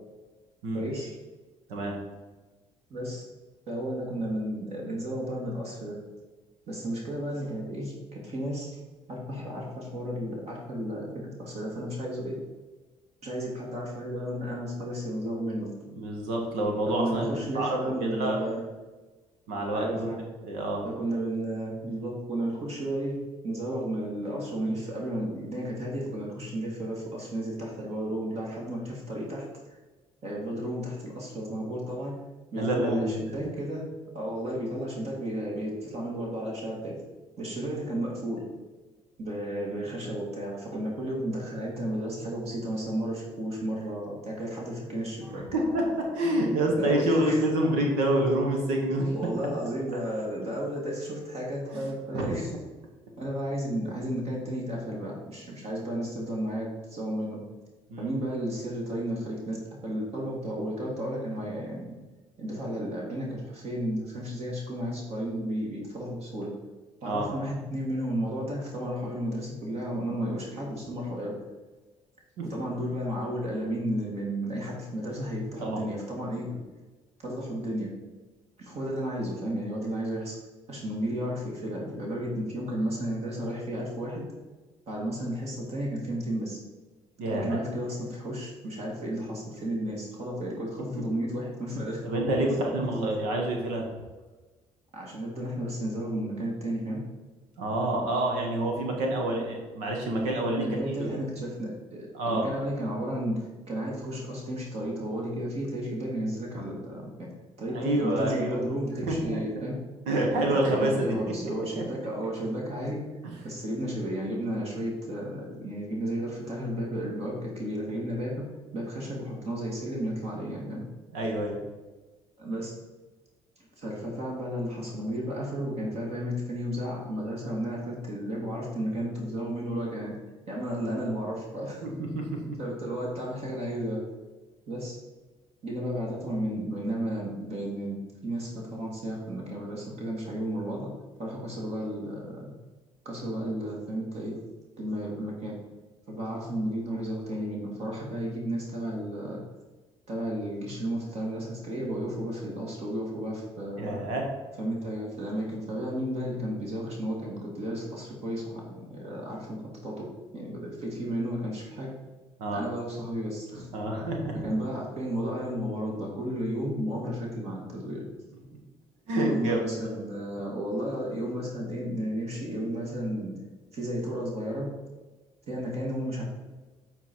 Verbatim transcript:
امم. كويس. تمام. بس فهو ده كنا بن... بنزوغ بقى من القصر ده. بس المشكلة بقى إن كانت إيه، كانت في ناس عارفة عارفة حوار ال... عارفة ال- فكرة القصر ده، فأنا مش عايزه إيه، مش عايز يبقى حد عارف حاجة بقى، وإن أنا وأصحابي بس اللي بنزوغ منه. بالظبط، لو الموضوع فكنا اصلا بنخش نشرب اتعرف بقى من البتاع كده ده. مع أيوه الوقت صح. ممكن ت- اه فكنا بن بالظبط كنا بنخش بقى إيه، نزوغ من القصر ونلف قبل ما الدنيا كانت هادية. كنا نخش نلف بقى في القصر، ننزل تحت البلد روم بتاع لحد ما نشوف الطريق تحت. آه، البلد روم تحت القصر مهجور طبعا، لا لا بيطلع لا. شباك كده. اه والله بيطلع شباك بي... بيطلع منه برضه على الأشعة بتاعتنا. الشباك ده كان مقفول ب- بخشب وبتاع، فكنا كل يوم بندخل عيلتنا المدرسة حاجة بسيطة، مثلا مرة شاكوش، مرة بتاع كده، لحد ما فكينا الشباك. يا اسطى ايه شغل بريزون بريك ده والهروب من السجن؟ والله العظيم ده ده أول لسه شفت حاجة أنت فاهم. فأنا إيه، أنا بقى عايز الم- عايز المكان التاني يتقفل بقى، مش مش عايز بقى الناس تفضل معايا تتزوج منه. فمين مم. بقى السر طيب إنه يخليك الناس تقفل؟ الطلبة بتوع أولى وتالتة بتوع أولى كانوا معايا يعني. الدفعة اللي قبلنا كانوا حرفيا ما تفهمش ازاي، عشان كانوا عيال صغيرين وبي- بيتفضحوا بسهولة. فعرفنا اه. واحد اتنين منهم الموضوع ده، فطبعا راحوا قالوا المدرسة كلها، وقلنا لهم ما يقولوش لحد، بس هم راحوا قالوا. وطبعا دول بقى مع أول قلمين من, من, من أي حد في المدرسة هيفتحوا الدنيا، طبعا. فطبعا إيه، فتحوا الدنيا. هو ده اللي أنا عايزه فاهم يعني، هو ده اللي أنا عايزه يحصل، عشان المدير يعرف يقفلها. لدرجة إن في يوم كان مثلا المدرسة رايح فيها ألف واحد، بعد مثلا الحصة التانية كان فيها ميتين بس. فأنا كان ياه. واقف كده أصلا في الحوش مش عارف إيه اللي حصل، فين الناس اتخطف إيه، كنت اتخطفوا ثمانمائة واحد من المدرسة. طب انت ليه كنت حد من الله عايزه يقفلها؟ عشان نفضل احنا بس نزوغ من المكان التاني فاهم. اه اه، يعني هو في مكان اول، معلش المكان الاولاني كان المكان التاني ايه؟ احنا اكتشفنا. المكان اه. الاولاني كان عباره عن، كان عادي تخش القصر تمشي طريق طوالي كده فيه، تلاقي شباك بينزلك على المكان. الطريق التاني ايوه بتنزل البلاد ايوه. روم تمشي فاهم. حلوه تحت الخباثه دي. هو بس هو شباك هو شباك عادي. بس جبنا شب... يعني جبنا شويه آه، يعني جبنا زي ظرف، انت عارف الباب البوابه كانت كبيره، فجبنا باب باب خشب وحطيناه زي سلم نطلع عليه يعني فاهم. ايوه ايوه. بس ف- ففعلا بقى ده اللي حصل، المدير بقى قفله، وكان فاهم بقى انت تاني يوم زعق في المدرسه وان انا قفلت الباب وعرفت المكان اللي انتوا بتزوغوا منه بقى يعني. يا عم انا اللي انا اللي معرفش بقى. فهمت اللي هو انت عامل حاجه انا عايزها. بس جينا بقى بعدها طبعا من بينما بين في ناس كانت طبعا سيئة في المكان المدرسة وكده مش عاجبهم الوضع، فراحوا كسروا بقى ال... كسروا بقى ال... فاهم انت ايه، الم- المكان. فبقى عارف المدير ان هو بيزوغ تاني منه، فراح بقى يجيب ناس تبع ال... تبع الجيش اللي هم تبع المدرسة العسكرية، بقوا يقفوا بقى في القصر ويقفوا بقى في، ياه. فاهم انت، في الأماكن. فبقى مين بقى اللي كان بيزوغ، عشان هو كان كنت دارس القصر كويس وعارف مخططاته يعني، كنت لفيت فيه بما إنه ما كانش في حاجة. أنا اه بقى وصحابي بس. اه. فكان بقى حرفيا الموضوع قلب مغامرات بقى، كل يوم مؤامرة شكل مع التزوير. يوم بقى جامد ده. مثلا آه، والله يوم مثلا ايه ن- نمشي يوم مثلا في زي طرقة صغيرة فيها مكان هم مش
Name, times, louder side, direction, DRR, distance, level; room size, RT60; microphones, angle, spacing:
voice 1, 0.7-1.2 2.9-3.2 3.7-6.0 6.7-8.8 9.1-12.4 13.2-15.7 16.9-18.6 19.7-20.2 20.8-23.1 23.4-29.4 30.2-32.1 32.5-33.8 34.1-37.0 37.4-38.4 39.2-45.4 46.7-47.4 49.1-52.5 53.2-57.4 58.0-59.6 59.8-61.9 62.4-66.5 67.0-71.4 72.4-76.5 77.2-77.9 78.6-80.4 80.7-84.3 84.9-86.6 87.2-92.0 92.8-93.1 94.9-97.0 100.6-107.3 107.6-109.8 110.3-113.0 113.4-118.4 118.7-120.8 122.4-122.7 123.8-130.1 130.5-131.8 132.6-134.0 134.7-135.0 135.6-140.9 141.2-142.5 143.1-144.3 144.8-145.6 146.1-149.4 150.1-154.1 154.6-160.1 160.3-161.9 162.5-163.7 164.4-168.0 169.2-173.3 173.7-174.7 175.5-176.2, right 1 dB, 55° right, -2 dB, 1.9 m, -33 dB
voice 2, 15.9-18.4 19.5-20.1 20.4-20.9 32.6-33.2 45.3-49.1 51.7-51.8 52.1-52.4 57.9-58.1 67.0-67.3 72.4-72.5 75.6-75.9 76.5-76.6 87.2-87.6 92.0-93.9 97.6-101.1 102.1-102.5 107.7-108.7 109.1-109.6 110.1-111.8 121.1-121.6 130.8-131.0 131.8-132.6 153.8-154.2 162.4-162.6 163.7-164.5 169.1-169.7, right 1 dB, 90° right, 1 dB, 1.2 m, -28 dB
8.2 x 4.0 x 4.5 m, 1.2 s
supercardioid pair, 75°, 13 cm